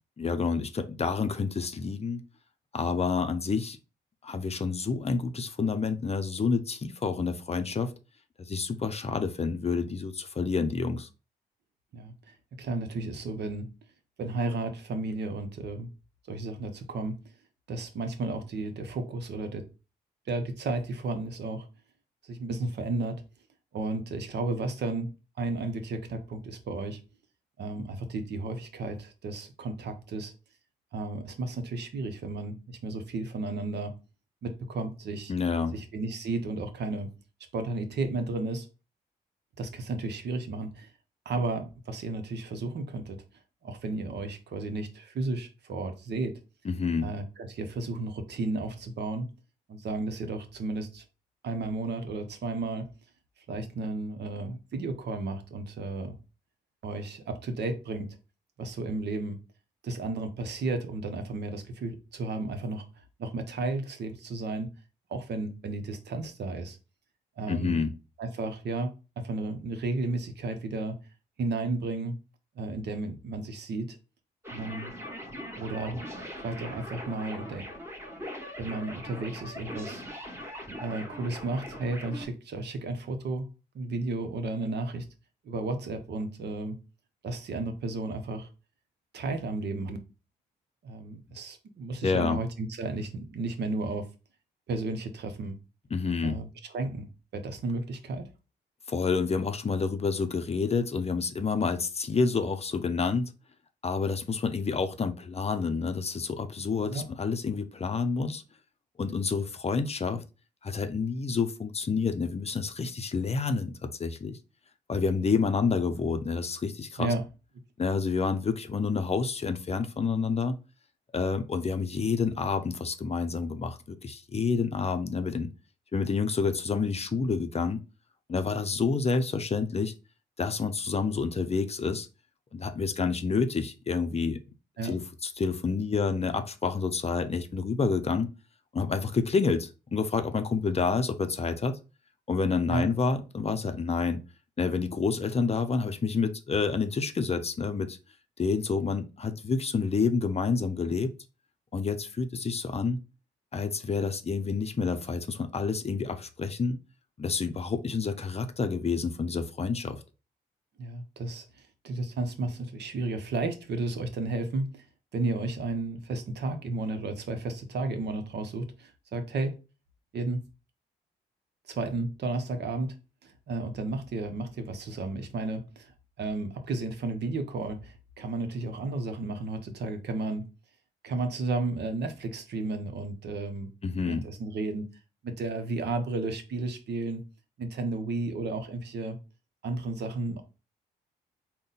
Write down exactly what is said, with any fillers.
Ja, genau. Und ich glaube, daran könnte es liegen. Aber an sich haben wir schon so ein gutes Fundament, ne, also so eine Tiefe auch in der Freundschaft, dass ich super schade fänden würde, die so zu verlieren, die Jungs. Ja. Ja klar, natürlich ist so, wenn wenn Heirat, Familie und, ähm, solche Sachen dazu kommen, dass manchmal auch die der Fokus oder der ja, die Zeit, die vorhanden ist, auch sich ein bisschen verändert. Und ich glaube, was dann ein ein wirklicher Knackpunkt ist bei euch, ähm, einfach die die Häufigkeit des Kontaktes. Ähm, es macht's natürlich schwierig, wenn man nicht mehr so viel voneinander mitbekommt, sich Ja, sich wenig sieht und auch keine Spontanität mehr drin ist. Das kann's natürlich schwierig machen. Aber was ihr natürlich versuchen könntet, auch wenn ihr euch quasi nicht physisch vor Ort seht, mhm. äh, könnt ihr versuchen, Routinen aufzubauen und sagen, dass ihr doch zumindest einmal im Monat oder zweimal vielleicht 'nen, äh, Videocall macht und, äh, euch up to date bringt, was so im Leben des anderen passiert, um dann einfach mehr das Gefühl zu haben, einfach noch noch mehr Teil des Lebens zu sein, auch wenn wenn die Distanz da ist. Ähm, Mhm. einfach ja, einfach 'ne 'ne Regelmäßigkeit wieder hineinbringen, äh, in der m man sich sieht. Ähm, oder vielleicht auch einfach mal, de wenn man unterwegs ist, irgendwas, äh, Cooles macht, hey, dann schick schick ein Foto, 'n Video oder 'ne Nachricht über WhatsApp und, ähm, lass die andere Person einfach Teil am Leben haben. Ähm, es muss sich ja in der Ja, heutigen Zeit nicht nicht mehr nur auf persönliche Treffen, äh, mhm. beschränken. Wäre das 'ne Möglichkeit? Voll. Und wir haben auch schon mal darüber so geredet und wir haben es immer mal als Ziel so auch so genannt, aber das muss man irgendwie auch dann planen, ne? Das ist so absurd, dass Ja, man alles irgendwie planen muss und unsere Freundschaft hat halt nie so funktioniert, ne? Wir müssen das richtig lernen tatsächlich, weil wir haben nebeneinander gewohnt, ne? Das ist richtig krass. ja, Ne, also wir waren wirklich immer nur eine Haustür entfernt voneinander, ähm, und wir haben jeden Abend was gemeinsam gemacht, wirklich jeden Abend, ne? Mit den Ich bin mit den Jungs sogar zusammen in die Schule gegangen und da war das so selbstverständlich, dass man zusammen so unterwegs ist und da hatten wir es gar nicht nötig, irgendwie ja, telefo zu telefonieren, ne, Absprachen so zu halten. Ne, ich bin rübergegangen und habe einfach geklingelt und gefragt, ob mein Kumpel da ist, ob er Zeit hat. Und wenn dann ja, „Nein“ war, dann war es halt „Nein“. Ne, wenn die Großeltern da waren, habe ich mich mit, äh, an den Tisch gesetzt, ne, mit denen so. Man hat wirklich so 'n Leben gemeinsam gelebt und jetzt fühlt es sich so an, als wäre das irgendwie nicht mehr der Fall. Jetzt muss man alles irgendwie absprechen und das ist überhaupt nicht unser Charakter gewesen von dieser Freundschaft. ja, das die Distanz macht's natürlich schwieriger. Vielleicht würde es euch dann helfen, wenn ihr euch einen festen Tag im Monat oder zwei feste Tage im Monat raussucht, sagt: „Hey, jeden zweiten Donnerstagabend, äh, und dann macht ihr macht ihr was zusammen. Ich meine, ähm, abgesehen von dem Videocall kann man natürlich auch andere Sachen machen. Heutzutage kann man kann man zusammen, äh, Netflix streamen und, ähm, Mhm. währenddessen reden, mit der V R-Brille Spiele spielen, Nintendo Wii oder auch irgendwelche anderen Sachen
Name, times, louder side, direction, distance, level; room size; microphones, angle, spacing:
voice 1, 0.2-2.2 2.7-3.8 4.2-7.9 8.4-11.1 35.3-35.8 46.6-47.1 67.5-67.9 92.0-92.4 95.9-96.4 98.9-103.3 103.8-108.4 109.0-110.2 110.6-114.4 114.9-117.1 117.8-120.6 121.1-125.5 125.9-127.8 128.3-129.9 130.4-132.1 132.5-134.4 134.8-138.3 138.7-141.8 142.3-144.2 144.6-148.0 148.4-151.1 151.7-153.0 153.5-156.8 157.2-160.0 183.8-184.2, left 5 dB, 35° left, 0.6 m, -28 dB
voice 2, 11.9-13.7 14.2-15.9 16.3-17.2 17.7-19.7 20.3-21.7 22.2-23.2 23.7-25.1 25.4-27.0 27.6-30.3 30.9-33.9 34.4-35.3 35.7-37.1 37.5-38.7 39.6-40.9 41.3-43.2 43.6-46.4 47.0-49.3 49.7-51.0 51.4-52.9 53.5-56.2 56.8-58.1 58.6-59.4 59.8-62.8 63.2-64.7 65.1-66.8 67.4-67.8 68.2-71.0 71.4-72.2 72.6-74.0 74.5-74.9 75.6-76.0 76.4-77.7 78.6-80.0 80.8-83.5 83.7-85.0 85.4-86.8 87.2-88.5 89.1-90.0 90.8-94.1 94.7-95.6 96.2-98.3 106.8-107.0 117.0-117.2 134.8-134.9 142.7-142.9 160.8-164.8 165.1-169.5 170.1-170.4 171.7-172.9 173.2-180.5 181.0-183.7 184.0-184.8 185.2-187.2 187.6-189.2 189.6-190.4, right 2 dB, 65° right, 0.8 m, -33 dB
sound 1, 74.4-82.3, equal, 15° right, 1.4 m, -41 dB
3.7 x 2.2 x 4.0 m
supercardioid pair, 50°, 19 cm